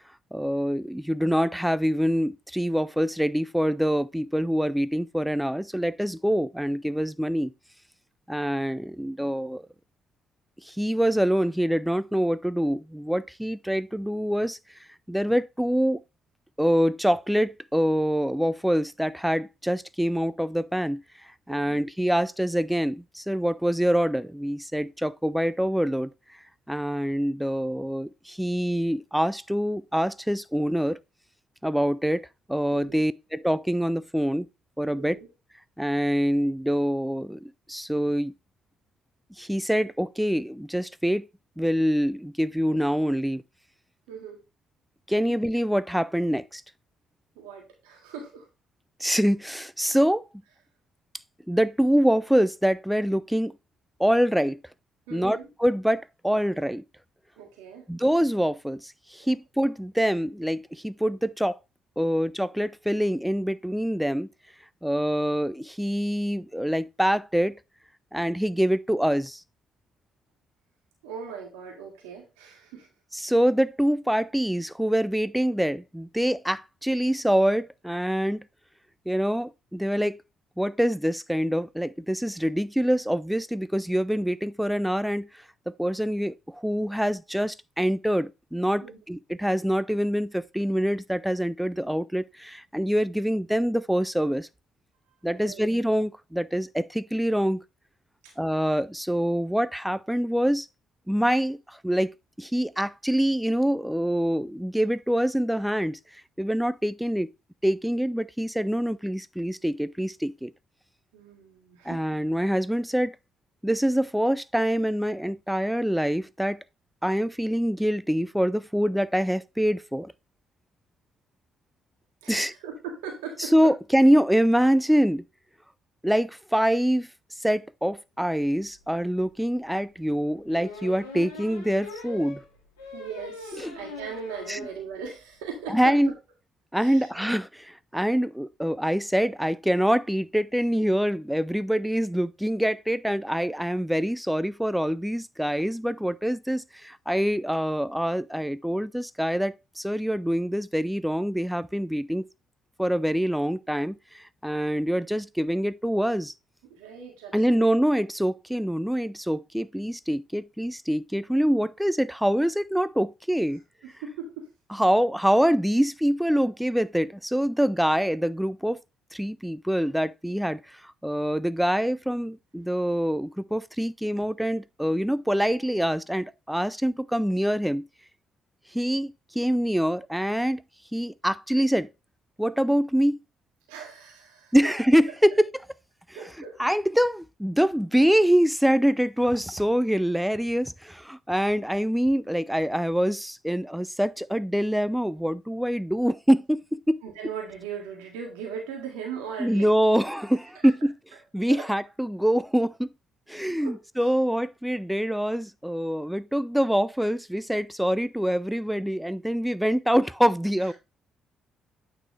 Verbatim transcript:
Uh, you do not have even three waffles ready for the people who are waiting for an hour, so let us go and give us money. And uh, he was alone, he did not know what to do. What he tried to do was, there were two uh, chocolate uh, waffles that had just came out of the pan, and he asked us again, sir, what was your order? We said chocobite overload. And uh, he asked to asked his owner about it. Uh, they were talking on the phone for a bit, and uh, so he said, okay, just wait, we'll give you now only. Mhm. Can you believe what happened next? What? So the two waffles that were looking all right, not Mhm. good, but all right, Okay. those waffles, he put them, like he put the choc uh, chocolate filling in between them. Uh, he uh, like packed it, and he gave it to us. Oh my god, okay. So the two parties who were waiting there, they actually saw it, and you know, they were like, what is this kind of, like, this is ridiculous, obviously, because you have been waiting for an hour, and the person you, who has just entered, not, it has not even been fifteen minutes that has entered the outlet, and you are giving them the first service. That is very wrong, that is ethically wrong. Uh, so what happened was, my, like, he actually, you know, uh, gave it to us in the hands. We were not taking it taking it, but he said, no, no, please, please take it, please take it. And my husband said, this is the first time in my entire life that I am feeling guilty for the food that I have paid for. So can you imagine, like, five set of eyes are looking at you like you are taking their food. Yes, I can imagine very well. and and and uh, I said, I cannot eat it in here, everybody is looking at it, and i i am very sorry for all these guys, but what is this? I uh, uh i told this guy that, sir, you are doing this very wrong, they have been waiting for a very long time, and you're just giving it to us. Right, And then, no, no, it's okay. No, no, it's okay. Please take it. Please take it. Well, what is it? How is it not okay? How how are these people okay with it? So the guy, the group of three people that we had, uh, the guy from the group of three came out and uh, you know, politely asked and asked him to come near him. He came near and he actually said, "What about me?" And the the way he said it, it was so hilarious. And I mean, like, i i was in a, such a dilemma, what do I do? Then what did you do? Did you give it to him or? No. We had to go home. So what we did was, uh, we took the waffles, we said sorry to everybody, and then we went out of the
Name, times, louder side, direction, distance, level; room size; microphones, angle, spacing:
voice 1, 0.3-7.5 8.3-9.6 10.6-14.6 15.1-16.0 16.6-26.1 26.7-31.0 31.6-34.5 34.8-35.2 35.8-38.3 39.4-41.2 41.6-43.4 45.1-46.6 49.0-50.2 51.5-53.5 54.0-54.6 55.1-56.8 57.9-61.6 62.0-64.3 64.8-67.6 68.1-69.4 73.1-78.4 79.1-80.2 80.6-94.5 95.2-97.6 98.4-100.7 101.1-102.1 102.4-107.3 107.6-110.5 111.8-113.2 113.6-116.6 117.0-120.1 122.3-122.5 123.4-125.2 126.0-127.1 127.4-132.4 133.5-133.7 134.5-134.6 135.7-136.1 136.7-152.3 152.8-156.3 157.3-163.6 164.7-168.8 169.1-177.8 178.7-180.6 180.9-181.9 182.4-183.2 184.5-185.5 186.6-197.0 199.4-200.9 201.3-202.9 203.3-210.7, equal, 5° right, 0.3 m, -25 dB
voice 2, 21.5-21.8 32.7-33.1 35.0-35.3 44.1-44.4 47.3-48.5 55.1-55.5 57.4-57.8 59.2-59.3 71.0-72.9 88.8-89.0 95.3-95.7 98.2-98.3 111.1-112.0 122.2-123.5 132.9-136.0 136.7-137.1 156.7-157.6 164.0-164.5 183.7-184.5 186.1-186.6 197.0-199.7 201.5-201.6 203.6-204.1 210.7-210.8, right 7 dB, 70° right, 1.6 m, -39 dB
sound 1, 128.7-128.8 129.2-129.3 130.5-134.8 135.2-135.3 135.5-135.6 135.8-136.1, left 4 dB, 75° left, 1.2 m, -41 dB
8.9 x 3.9 x 3.3 m
figure-of-eight pair, 45°, 0 cm